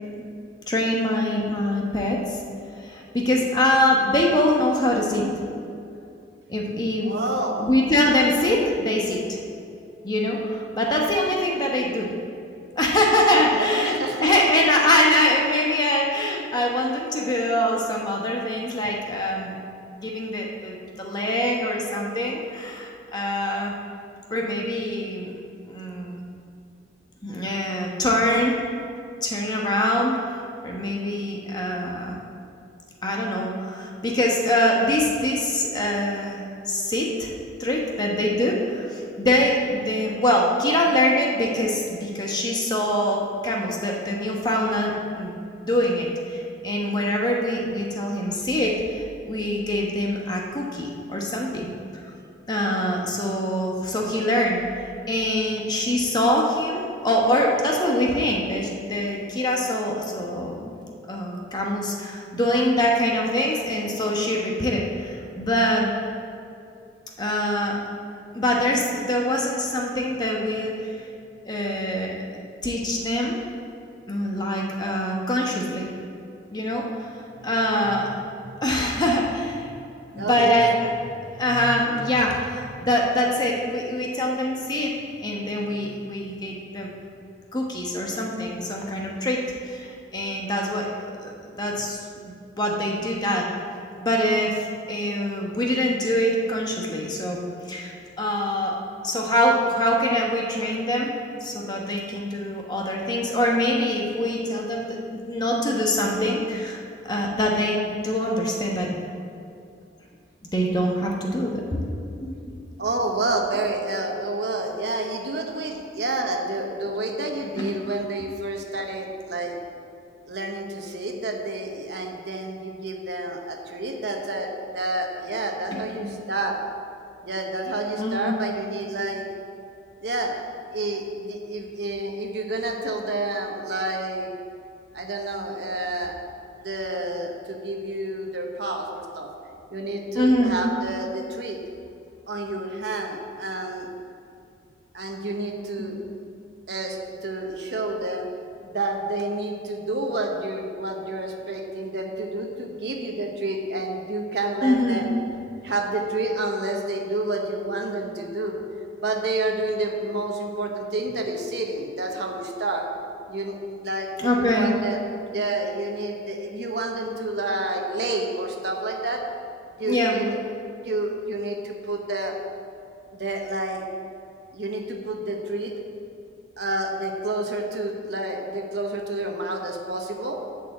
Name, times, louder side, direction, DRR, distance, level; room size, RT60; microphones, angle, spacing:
voice 1, 0.7-2.4 2.8-5.3 6.5-7.2 7.6-9.4 10.0-12.1 12.8-19.6 20.0-23.7 24.3-25.3 25.7-26.2 27.2-28.6 29.2-32.2 33.0-37.3 37.6-45.4 45.6-51.7 52.5-54.6 55.1-60.7 61.1-65.9 67.2-67.8 68.3-70.7 71.4-72.2 72.6-73.4 74.1-75.9 76.5-77.1 77.4-78.2 78.6-79.8 80.0-80.9 81.3-84.9 85.2-86.9 87.5-89.4 89.7-90.9 91.2-93.5 94.0-94.6 94.9-98.8 99.0-101.1 101.4-106.8 107.0-109.0 110.5-111.9 112.2-112.7 117.6-117.9 126.0-126.1 128.0-128.3 140.1-140.5 145.8-145.9 154.6-155.0 164.2-164.7 169.8-170.2, left 1 dB, 25° left, -1 dB, 1.1 m, -24 dB
voice 2, 7.0-7.6 13.5-14.3 80.2-80.7 91.7-91.8 112.8-119.6 120.3-126.6 127.2-129.2 130.0-130.3 130.7-134.3 134.9-136.2 136.6-139.3 139.7-141.6 142.3-143.9 144.9-146.0 146.7-148.3 148.6-155.1 155.6-158.6 159.0-162.8 163.3-165.0 165.3-169.2 169.8-170.4 170.8-172.4 173.1-173.8 174.5-175.7 176.6-180.4, right 2 dB, 65° right, 3 dB, 1.0 m, -29 dB
7.6 x 5.7 x 7.7 m, 2.4 s
head